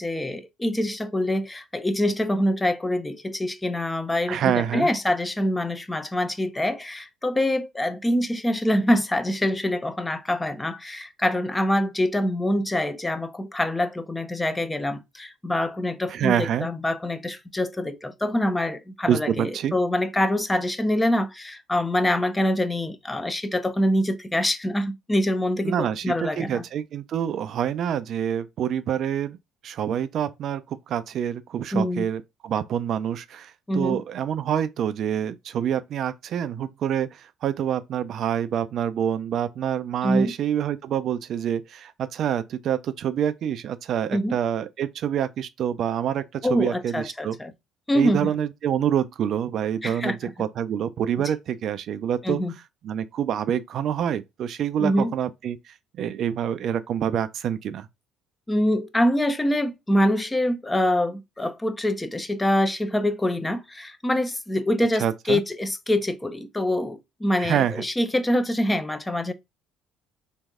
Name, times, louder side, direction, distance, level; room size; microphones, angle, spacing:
voice 1, 0.0-26.6 31.7-32.1 33.7-34.0 40.0-40.3 44.1-44.4 46.4-47.5 47.9-48.4 49.8-50.3 52.2-52.6 54.8-55.1 58.5-69.3, left 1 dB, 15° left, 0.7 m, -25 dB
voice 2, 4.3-4.9 16.1-16.7 19.0-19.7 25.6-29.4 29.6-47.4 47.9-52.4 52.8-57.9 64.9-65.4 67.4-67.8, right 9 dB, 60° right, 0.4 m, -27 dB
3.1 x 2.6 x 3.5 m
hypercardioid pair, 65°, 0 cm